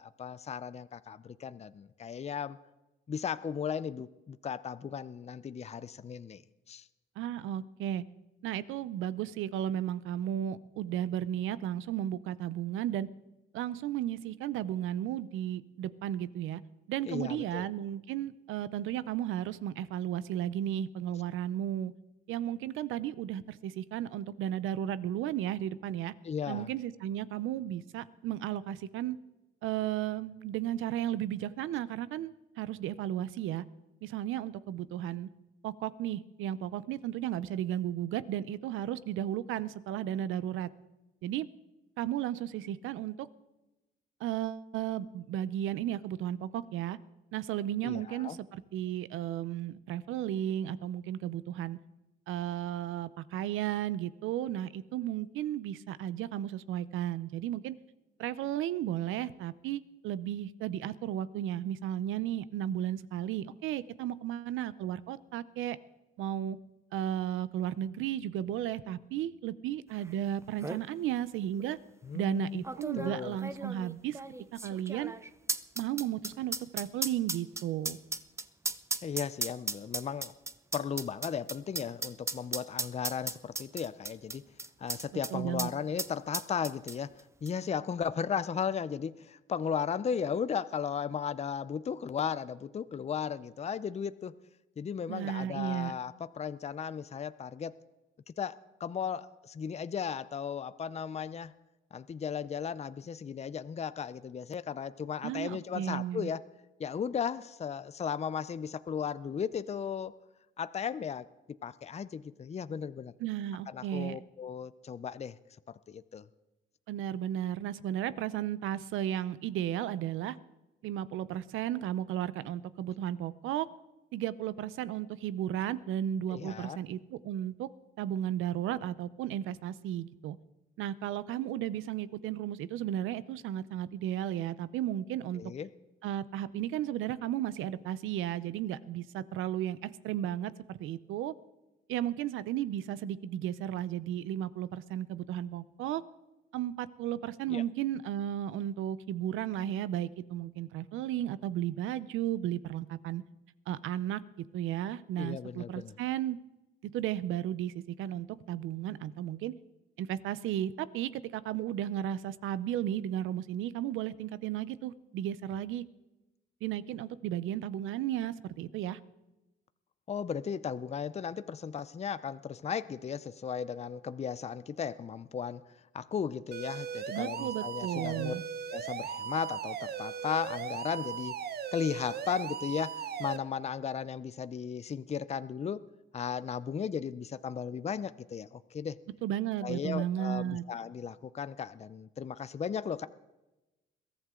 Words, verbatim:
apa, saran yang Kakak berikan dan kayaknya bisa aku mulai nih bu buka tabungan nanti di hari Senin nih. Ah, oke. Nah, itu bagus sih kalau memang kamu udah berniat langsung membuka tabungan dan langsung menyisihkan tabunganmu di depan gitu ya. Dan Iya betul. kemudian mungkin, eee, tentunya kamu harus mengevaluasi lagi nih pengeluaranmu, yang mungkin kan tadi udah tersisihkan untuk dana darurat duluan ya di depan ya. Nah, Iya, mungkin sisanya kamu bisa mengalokasikan, eee, dengan cara yang lebih bijaksana karena kan harus dievaluasi ya. Misalnya untuk kebutuhan pokok nih, yang pokok nih tentunya nggak bisa diganggu gugat dan itu harus didahulukan setelah dana darurat. Jadi, kamu langsung sisihkan untuk, eee, bagian ini ya, kebutuhan pokok ya. Nah, selebihnya iya, mungkin seperti, mmm, travelling atau mungkin kebutuhan, eee, pakaian gitu, nah itu mungkin bisa aja kamu sesuaikan. Jadi mungkin travelling boleh, tapi lebih ke diatur waktunya. Misalnya nih enam bulan sekali, oke kita mau ke mana, keluar kota kek, mau, eee, ke luar negeri juga boleh, tapi lebih ada perencanaannya sehingga dana itu nggak Entendant langsung règle habis amical et ketika kalian circlage. mau memutuskan untuk travelling gitu. iya sih ya, me memang perlu banget ya, penting ya untuk membuat anggaran seperti itu ya, Kak, ya. Jadi, eee, setiap Betul banget. pengeluaran ini tertata gitu ya. Iya sih aku nggak pernah soalnya, jadi pengeluaran tuh ya udah kalau emang ada butuh keluar, ada butuh keluar gitu aja duit tuh. Jadi memang nggak Nah, ada iya. apa, perencanaan misalnya target, kita ke mall segini aja atau apa namanya, nanti jalan-jalan habisnya segini aja, enggak, Kak, gitu. Biasanya karena cuma Ah, A T M-nya cuma oke. satu ya, ya udah se selama masih bisa keluar duit itu A T M ya dipakai aja gitu. Iya bener bener, Nah, akan oke. aku coba deh seperti itu. Benar benar. Nah, sebenarnya persentase yang ideal adalah lima puluh persen kamu keluarkan untuk kebutuhan pokok, tiga puluh persen untuk hiburan, dan dua puluh Iya, persen itu untuk tabungan darurat ataupun investasi gitu. Nah, kalau kamu udah bisa ngikutin rumus itu sebenarnya itu sangat-sangat ideal ya, tapi mungkin untuk, oke. eee, tahap ini kan sebenarnya kamu masih adaptasi ya, jadi nggak bisa terlalu yang ekstrim banget seperti itu. Ya mungkin saat ini bisa sedikit digeser lah jadi lima puluh persen kebutuhan pokok, empat puluh persen Iya. mungkin, eee, untuk hiburan lah ya, baik itu mungkin travelling atau beli baju, beli perlengkapan, eee, anak gitu ya. Nah, Iya sepuluh bener bener. persen itu deh baru disisihkan untuk tabungan atau mungkin investasi. Tapi ketika kamu udah ngerasa stabil nih dengan rumus ini, kamu boleh tingkatin lagi tuh, digeser lagi, dinaikin untuk di bagian tabungannya, seperti itu ya. Oh berarti tabungan itu nanti persentasenya akan terus naik gitu ya sesuai dengan kebiasaan kita ya, kemampuan aku gitu ya. Jadi kalau Betul misalnya sudah betul. mulai biasa berhemat atau tertata anggaran jadi kelihatan gitu ya, mana-mana anggaran yang bisa disingkirkan dulu, eee, nabungnya jadi bisa tambah lebih banyak gitu ya. Oke deh, Betul banget betul kayaknya, eee, banget. bisa dilakukan Kak, dan terima kasih banyak loh Kak.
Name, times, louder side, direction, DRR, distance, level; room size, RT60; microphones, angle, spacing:
voice 1, 0.0-2.6 3.1-6.4 6.7-6.9 17.1-17.7 26.2-26.7 47.8-48.4 72.0-72.6 72.9-73.4 79.0-80.3 80.7-84.4 84.8-94.3 94.8-97.8 98.4-101.5 101.9-106.4 106.8-110.1 110.6-113.1 113.7-115.4 115.7-116.2 126.3-126.8 135.3-135.7 147.5-147.6 155.2-155.9 170.1-175.6 175.9-178.3 178.7-181.3 181.7-185.8 186.1-189.0 189.6-193.1, left 7 dB, 35° left, 15 dB, 0.6 m, -36 dB
voice 2, 7.2-8.0 8.4-13.1 13.5-16.6 16.9-21.9 22.3-26.1 26.5-29.2 29.6-33.6 34.0-35.3 35.6-40.7 41.2-41.5 42.0-43.3 44.2-47.0 47.3-51.8 52.3-57.8 58.2-65.8 66.2-66.6 66.9-71.8 72.1-74.2 74.6-75.1 75.8-78.0 85.3-85.7 95.1-95.9 105.2-106.3 113.2-114.2 116.9-120.4 120.8-123.7 124.1-127.7 128.0-130.4 130.8-135.4 136.0-141.3 141.9-146.0 146.5-153.2 153.7-154.2 154.5-156.4 156.8-159.5 160.0-165.8 166.6-169.0 177.1-178.4 189.2-190.6, right 11 dB, 90° right, 17 dB, 0.7 m, -34 dB
sound 1, 70.1-70.2 70.4-70.8 71.6-71.7 72.6-85.3 85.6-85.7 86.0-87.2 87.5-87.6, right 2 dB, 15° right, 0.6 m, -36 dB
sound 2, 176.5-183.4, right 8 dB, 55° right, 0.8 m, -38 dB
22.0 x 14.0 x 3.8 m, 1.0 s
cardioid pair, 90°, 20 cm